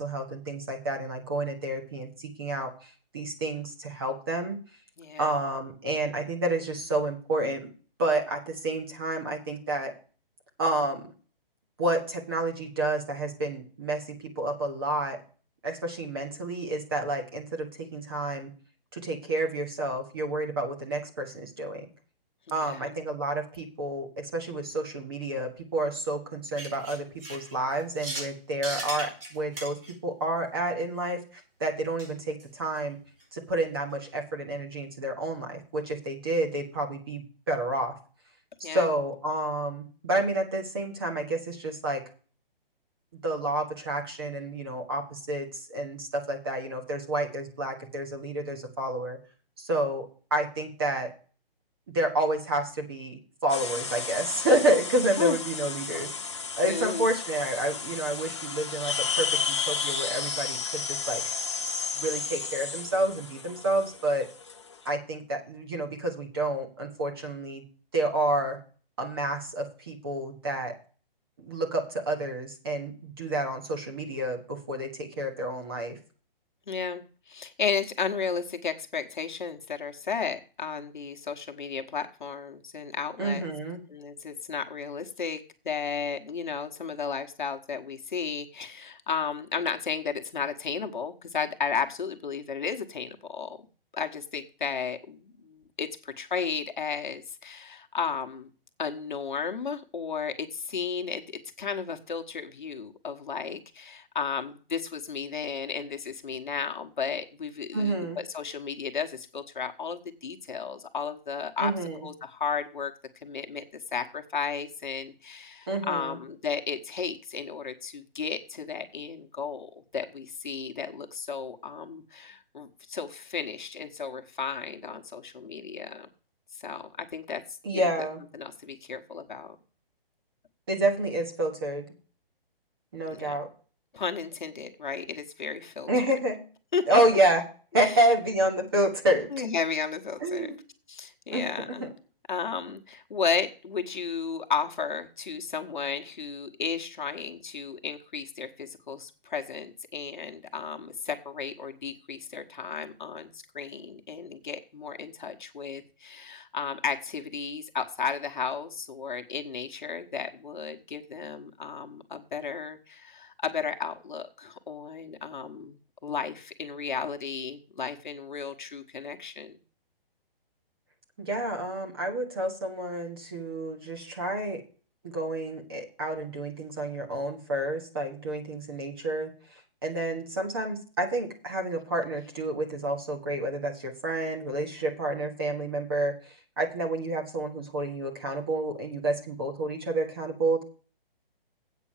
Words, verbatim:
health and things like that, and like going to therapy and seeking out these things to help them. Yeah. Um, and I think that is just so important. But at the same time, I think that um, what technology does that has been messing people up a lot, especially mentally, is that like instead of taking time to take care of yourself, you're worried about what the next person is doing. Um, I Yeah. think a lot of people, especially with social media, people are so concerned about other people's lives and where there are where those people are at in life that they don't even take the time to put in that much effort and energy into their own life, which if they did, they'd probably be better off. Yeah. So, um, but I mean, at the same time, I guess it's just like the law of attraction and, you know, opposites and stuff like that. You know, if there's white, there's black. If there's a leader, there's a follower. So I think that there always has to be followers, I guess, because then there would be no leaders. Uh, It's Mm, unfortunate. I, I, you know, I wish we lived in like a perfect utopia where everybody could just like really take care of themselves and be themselves. But I think that, you know, because we don't, unfortunately, there are a mass of people that look up to others and do that on social media before they take care of their own life. yeah. And it's unrealistic expectations that are set on the social media platforms and outlets. Mm-hmm. And it's, it's not realistic that, you know, some of the lifestyles that we see. Um, I'm not saying that it's not attainable because I, I absolutely believe that it is attainable. I just think that it's portrayed as um, a norm or it's seen, it, it's kind of a filtered view of like, um, this was me then and this is me now. But we've uh, Mm-hmm. what social media does is filter out all of the details, all of the Mm-hmm. obstacles, the hard work, the commitment, the sacrifice, and Mm-hmm. um, that it takes in order to get to that end goal that we see that looks so um, r- so finished and so refined on social media. So I think that's you know that's Yeah, something else to be careful about. it definitely is filtered, no Yeah, doubt. pun intended, right? It is very filtered. Oh yeah, heavy on the filtered. Heavy on the filter. Yeah. Um, what would you offer to someone who is trying to increase their physical s- presence and um, separate or decrease their time on screen and get more in touch with um, activities outside of the house or in nature that would give them um, a better a better outlook on um, life in reality, life in real true connection? Yeah, um, I would tell someone to just try going i- out and doing things on your own first, like doing things in nature. And then sometimes I think having a partner to do it with is also great, whether that's your friend, relationship partner, family member. I think that when you have someone who's holding you accountable and you guys can both hold each other accountable,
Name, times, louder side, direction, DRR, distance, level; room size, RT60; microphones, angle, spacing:
voice 1, 0.0-4.6 5.2-7.7 8.0-9.9 10.6-11.1 11.8-15.2 15.6-18.5 18.9-21.8 22.5-29.8 30.0-33.0 33.3-38.0 38.6-42.0 43.1-49.2 49.6-51.1 51.9-61.2 61.9-64.3 64.8-67.6 67.9-68.6 69.0-70.7 71.4-76.0 83.2-83.8 107.7-108.2 111.6-112.1 115.7-116.2 127.6-128.2 130.7-131.9 132.9-133.5 135.9-136.4 136.9-137.4 137.7-139.3 140.2-140.6 141.3-141.9 171.2-174.6 175.0-190.6, right 1 dB, 25° right, 3 dB, 1.4 m, -29 dB
voice 2, 5.0-5.3 22.5-22.9 38.6-38.9 55.2-55.4 56.7-57.1 76.7-83.4 83.9-93.6 93.9-98.5 98.8-111.7 112.0-112.9 113.2-113.6 113.9-126.1 126.5-127.4 127.7-127.9 128.3-129.5 133.1-133.4 133.9-135.9 136.7-137.0 137.7-138.0 139.3-140.5 140.9-141.8 142.3-169.6 185.1-185.2, left 6 dB, 55° left, 5 dB, 1.2 m, -34 dB
sound 1, 26.5-28.3 28.6-29.9 32.0-32.1 32.4-32.5 32.8-32.9 33.2-33.3, right 1 dB, 70° right, 4.9 m, -37 dB
sound 2, 53.5-64.9, left 5 dB, 30° left, 0.7 m, -33 dB
8.4 x 6.1 x 7.2 m, 0.38 s
hypercardioid pair, 175°, 29 cm